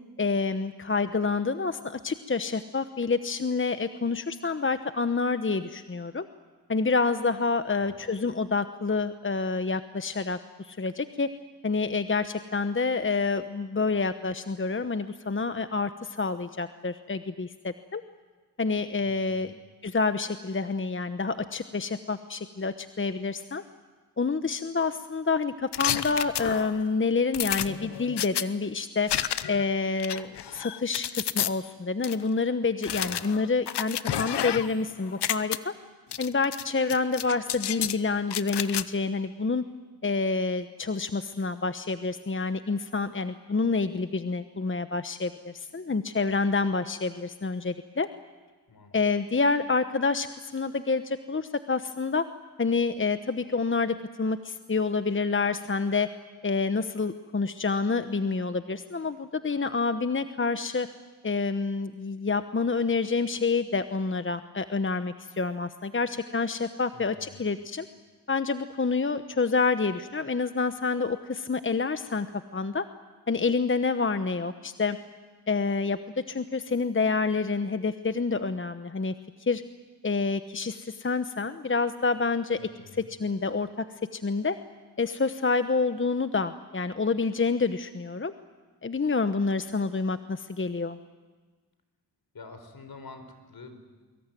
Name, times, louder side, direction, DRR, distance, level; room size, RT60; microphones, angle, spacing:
voice 1, 0.2-6.3 6.7-11.3 11.6-18.0 18.6-19.5 19.8-23.6 24.2-29.1 29.5-35.7 36.2-39.6 40.0-48.1 48.9-52.2 52.6-56.1 56.4-60.9 61.2-67.9 68.3-72.3 72.5-72.9 73.3-75.0 75.5-79.1 79.4-79.6 80.0-82.6 83.1-83.8 84.1-84.6 85.0-88.3 88.8-91.0, left 4 dB, 30° left, 10 dB, 1.1 m, -28 dB
voice 2, 19.0-19.5 32.9-33.2 48.7-49.0 49.3-49.4 66.9-67.5 82.6-83.1 92.3-93.8, left 3 dB, 65° left, 9 dB, 4.6 m, -48 dB
sound 1, 25.7-26.8 27.3-28.4 29.1-29.6 30.0-31.5 32.0-32.1 32.8-34.8 35.1-35.6 36.1-36.6 36.9-38.0 38.3-38.8, left 10 dB, 85° left, 0.9 m, -30 dB
24.5 x 22.5 x 9.3 m, 1.4 s
cardioid pair, 50°, 39 cm